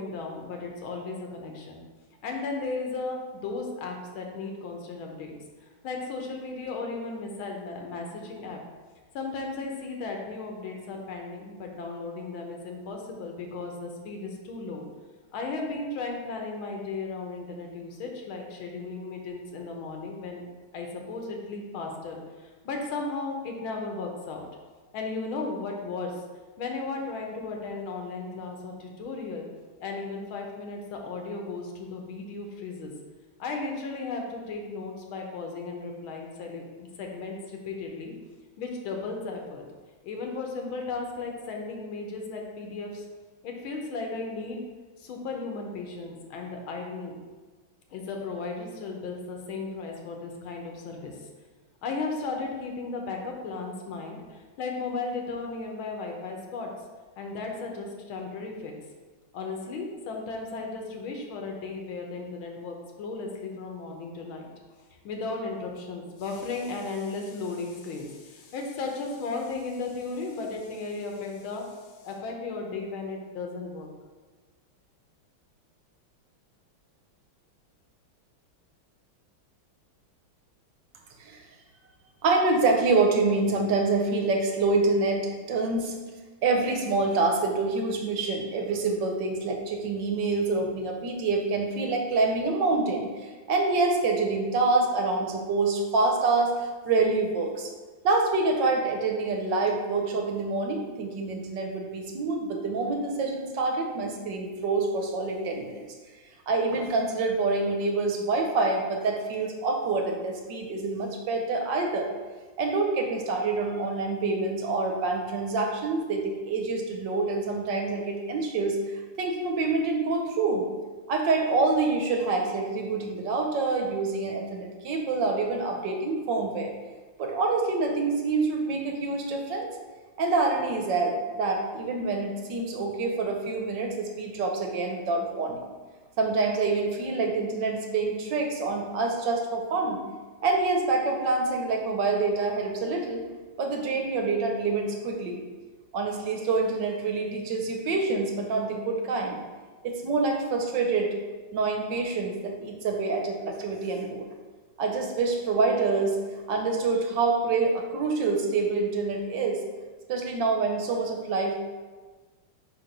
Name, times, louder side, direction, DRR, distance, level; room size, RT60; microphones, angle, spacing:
voice 1, 0.0-1.8 2.2-5.3 5.8-8.6 9.1-14.9 15.3-20.4 20.7-24.4 24.9-26.1 26.6-29.5 29.8-32.9 33.4-38.1 38.6-39.6 40.0-43.0 43.4-44.6 45.0-47.2 47.9-51.2 51.8-56.7 57.2-58.7 59.3-64.5 64.9-73.9, left 3 dB, 85° left, 1 dB, 1.8 m, -35 dB
voice 2, 82.2-85.9 86.4-97.7 98.0-105.8 106.5-112.1 112.6-118.8 119.2-120.7 121.1-126.7 127.2-129.7 130.2-135.7 136.2-140.0 140.4-143.2 143.6-145.4 145.9-149.4 149.8-151.1 151.5-154.3 154.8-156.2 156.5-159.6 160.1-161.6, right 3 dB, 70° right, 2 dB, 1.4 m, -26 dB
5.0 x 4.5 x 5.1 m, 1.4 s
omnidirectional pair, 2.2 m